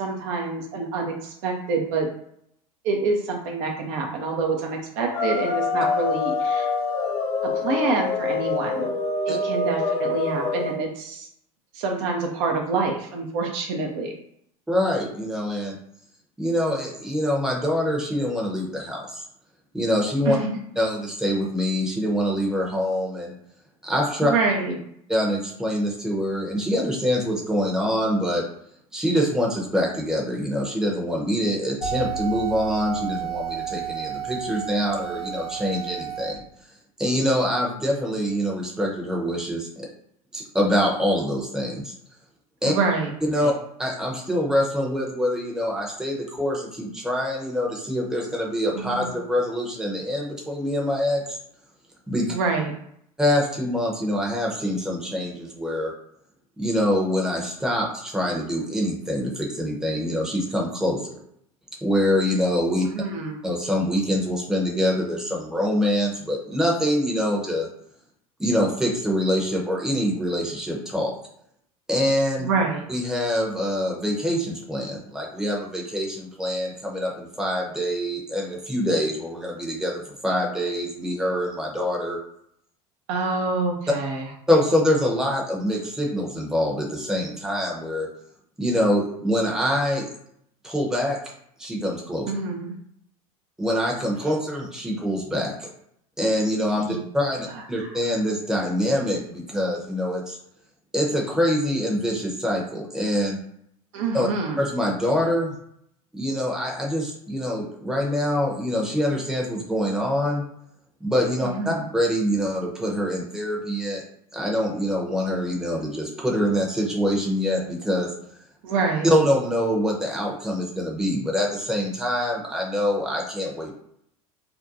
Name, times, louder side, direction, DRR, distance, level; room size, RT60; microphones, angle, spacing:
voice 1, 0.0-2.1 2.8-6.8 7.4-8.9 9.2-11.3 11.7-14.2 20.2-20.6 24.2-24.8 42.7-43.1 43.4-43.5 48.7-49.1 52.3-52.7 62.9-63.4 72.4-72.8 83.1-84.3 92.3-92.7 96.9-97.0 97.5-98.0 103.9-104.6 111.4-111.9 118.6-119.1, right 3 dB, 60° right, 2 dB, 0.6 m, -26 dB
sound 1, 5.1-10.8, left 4 dB, 45° left, 0.8 m, -25 dB
voice 2, 14.7-15.7 16.4-19.2 19.7-20.4 20.8-23.3 23.8-24.3 25.1-28.4 28.9-36.4 37.0-39.9 40.3-41.9 42.6-42.7 43.3-43.5 43.8-51.4 52.1-52.3 53.2-55.9 56.6-61.2 61.8-62.9 63.4-67.7 68.4-71.1 71.9-72.5 72.9-82.2 84.5-88.1 88.6-90.1 90.6-91.2 91.6-92.3 93.6-95.7 96.2-96.9 97.1-100.4 100.9-103.4 104.1-104.3 104.6-105.5 106.1-110.4 111.0-114.0 114.3-118.1 119.0-123.7, equal, 5° right, -2 dB, 0.7 m, -25 dB
sound 2, 31.8-36.3, right 9 dB, 90° left, 0.6 m, -31 dB
2.6 x 2.2 x 2.6 m, 0.70 s
hypercardioid pair, 75°, 19 cm